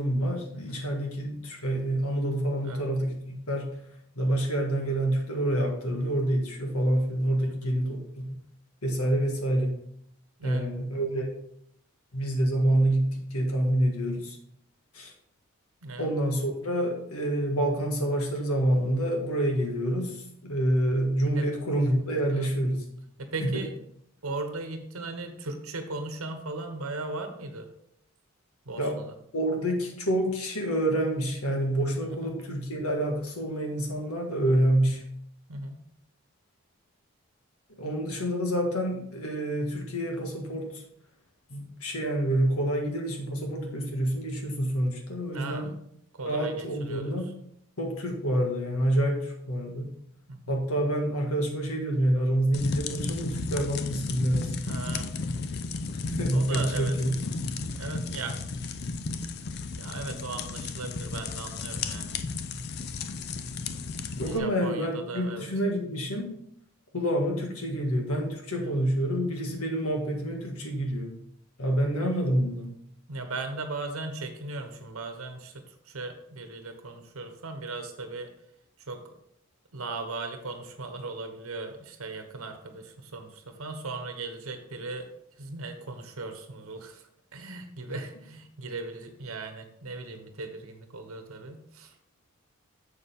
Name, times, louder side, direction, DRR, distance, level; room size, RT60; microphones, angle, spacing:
voice 1, 0.0-3.7 4.2-8.4 8.8-9.8 10.4-11.3 12.1-14.4 14.9-15.1 16.0-22.9 23.4-23.6 28.8-29.0 29.3-35.1 37.8-40.8 41.5-45.7 46.3-47.3 47.8-49.9 50.5-54.5 56.2-57.2 64.2-66.3 66.9-71.1 71.6-72.7 87.9-88.0, right 1 dB, 85° left, 1 dB, 1.8 m, -27 dB
voice 2, 23.2-23.7 24.2-27.7 28.7-29.1 32.2-32.4 35.5-35.8 45.3-45.7 46.1-47.2 50.3-50.4 54.7-55.1 56.3-56.9 57.8-58.8 59.8-62.2 64.2-65.5 68.6-68.7 73.1-78.3 78.9-79.1 79.7-85.1 85.4-91.9, right 3 dB, 75° right, 6 dB, 1.0 m, -37 dB
sound 1, 52.5-64.4, left 4 dB, 45° left, 0.4 m, -34 dB
6.8 x 6.8 x 3.5 m, 0.71 s
head